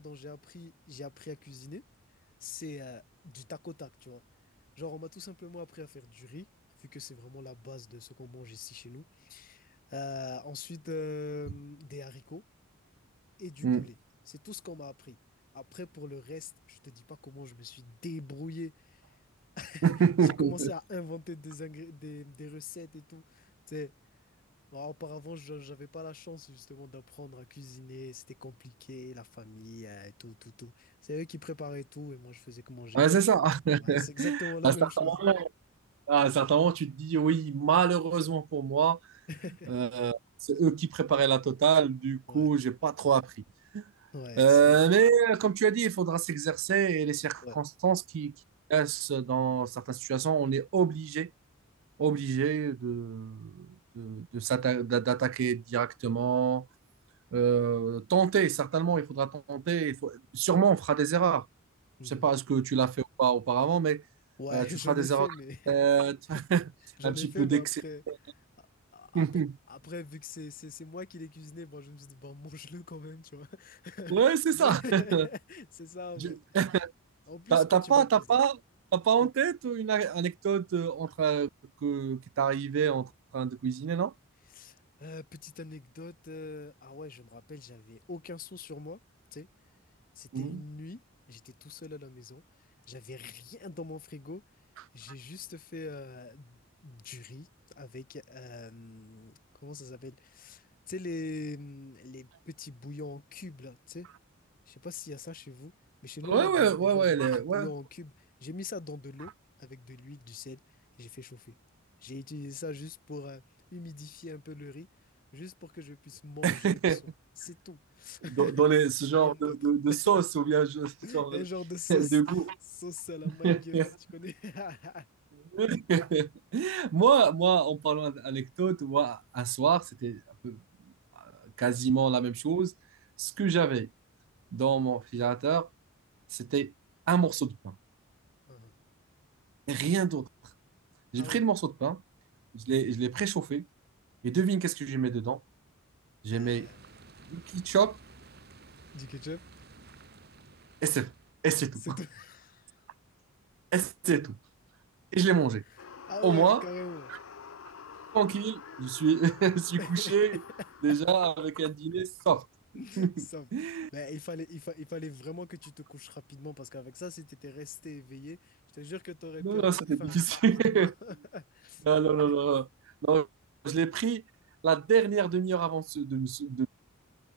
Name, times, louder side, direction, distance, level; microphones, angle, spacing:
voice 1, 0.0-1.8 2.4-4.2 4.8-6.5 6.8-12.4 13.4-13.9 14.3-15.2 15.5-19.0 19.6-19.9 20.2-23.9 24.7-33.0 33.8-35.2 39.3-39.7 42.3-42.5 44.1-44.8 47.4-47.6 62.0-62.3 64.4-65.7 66.3-66.4 67.0-68.0 68.9-69.4 69.7-74.2 74.5-76.4 77.3-78.3 79.2-79.3 84.5-89.0 89.3-89.5 90.2-91.0 91.3-92.4 92.9-94.4 94.9-104.1 104.7-105.7 106.0-108.1 108.4-109.3 109.6-110.6 111.0-111.5 112.0-113.4 113.7-114.9 115.3-117.0 117.4-118.6 119.1-119.6 119.9-120.0 121.0-122.4 122.8-125.1 138.5-138.7 141.1-141.5 146.3-146.8 148.9-149.4 151.8-152.6 156.1-157.1 159.8-160.2 162.7-171.8, left 3 dB, 40° left, 0.9 m, -42 dB
voice 2, 19.8-20.7 32.9-35.5 36.1-39.0 39.7-40.2 40.5-43.3 43.7-43.8 44.4-48.3 48.7-51.3 52.0-53.7 54.0-56.7 57.3-61.5 62.1-64.0 64.5-65.3 65.7-66.6 67.0-67.6 68.1-68.2 69.1-69.5 74.1-75.3 76.2-76.9 77.5-78.6 78.9-81.5 81.8-84.1 90.3-90.6 106.3-107.7 116.4-117.0 118.4-121.4 121.9-122.6 123.4-123.9 125.5-130.6 131.6-132.7 133.2-133.9 134.5-135.7 136.4-136.7 137.1-137.7 139.7-140.3 141.1-142.0 142.5-143.7 144.2-145.4 146.2-146.7 147.3-148.0 150.8-151.1 151.4-152.0 153.7-154.4 155.1-155.6 156.2-156.6 158.1-160.4 160.8-162.5 163.0-163.2 163.5-163.9 169.4-170.9 171.9-172.7 173.0-173.3 173.6-174.2 174.6-176.7, right 7 dB, 65° right, 0.3 m, -26 dB
sound 1, 146.4-151.4, right 3 dB, 45° right, 2.3 m, -54 dB
sound 2, 155.8-161.3, left 6 dB, 70° left, 0.7 m, -47 dB
head